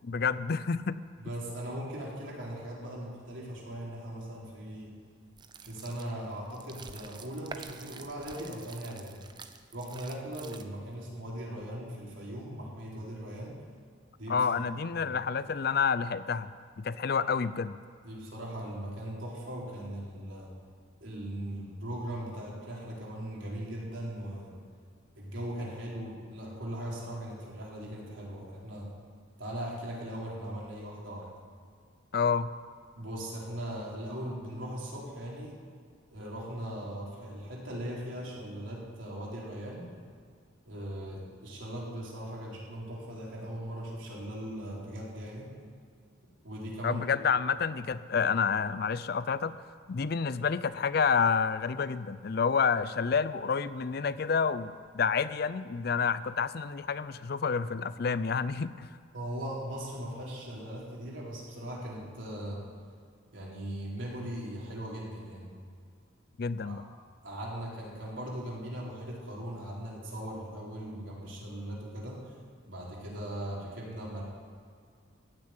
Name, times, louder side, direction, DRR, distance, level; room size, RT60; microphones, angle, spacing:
voice 1, 0.0-1.0 14.3-17.8 32.1-32.5 46.8-49.5 49.9-58.9 66.4-66.8, left 6 dB, 50° left, 15 dB, 0.4 m, -29 dB
voice 2, 1.2-4.9 5.6-9.2 9.7-13.6 14.2-15.2 18.0-20.5 21.0-24.5 25.2-28.9 29.4-31.3 32.9-35.5 36.1-39.8 40.7-45.5 46.4-47.0 59.1-62.6 63.3-65.5 66.6-66.8 67.2-72.3 72.7-74.2, right 1 dB, 75° right, -4 dB, 4.1 m, -39 dB
sound 1, 5.3-11.0, right 5 dB, 20° right, 0.6 m, -48 dB
15.0 x 7.0 x 9.7 m, 2.1 s
head